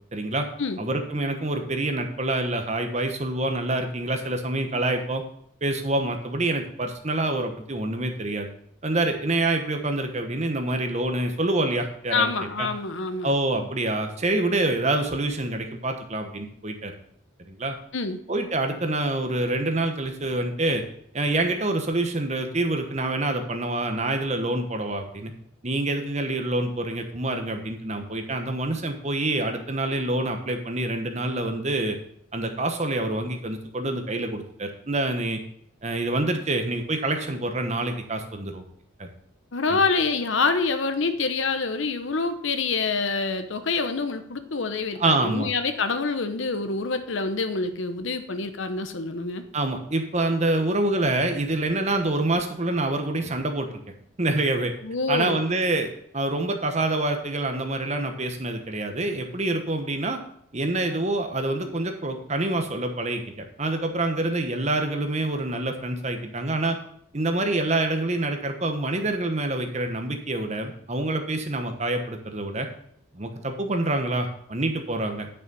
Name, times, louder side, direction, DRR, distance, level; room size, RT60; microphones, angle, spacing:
voice 1, 0.1-0.5 0.8-5.2 5.6-8.5 8.8-12.3 12.6-12.7 13.2-16.9 17.4-17.8 18.3-20.8 21.1-25.3 25.6-32.0 32.3-35.4 35.8-38.6 39.0-39.1 39.7-39.8 45.0-45.5 49.5-53.8 54.2-54.7 55.1-60.2 60.5-63.2 63.6-66.8 67.1-72.7 73.1-75.3, right 2 dB, 35° right, 5 dB, 1.1 m, -26 dB
voice 2, 12.1-13.3 17.9-18.2 39.5-49.4 54.8-55.4, left 4 dB, 70° left, 9 dB, 0.9 m, -26 dB
9.4 x 6.1 x 5.4 m, 0.69 s
head